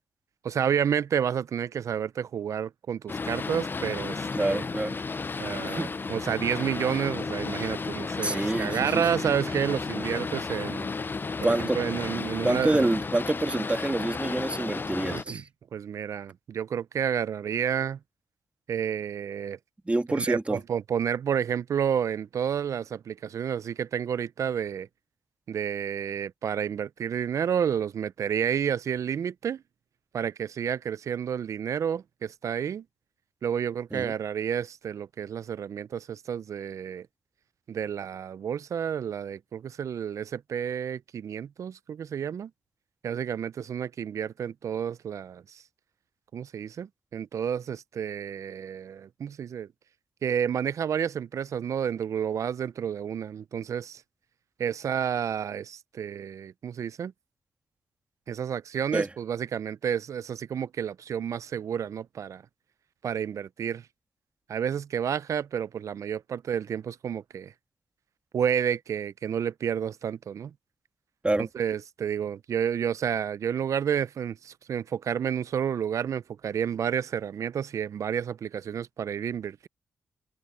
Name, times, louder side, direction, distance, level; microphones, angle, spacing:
voice 1, 0.4-4.6 5.4-10.9 11.6-12.9 15.1-15.4 15.7-18.0 18.7-19.6 20.1-24.9 25.5-29.6 30.1-32.8 33.4-37.1 37.7-42.5 43.0-45.6 46.3-49.7 50.2-54.0 54.6-57.1 58.3-62.4 63.0-63.9 64.5-67.5 68.3-70.5 71.4-79.7, right 8 dB, 65° right, 0.8 m, -30 dB
Boat Water vehicle, 3.1-15.2, left 4 dB, 35° left, 0.7 m, -33 dB
voice 2, 4.3-5.0 5.7-5.9 8.2-9.0 11.4-11.8 12.4-15.4 19.9-20.6 33.9-34.1 58.9-59.1 71.2-71.5, right 2 dB, 20° right, 2.7 m, -27 dB
hypercardioid pair, 40°, 6 cm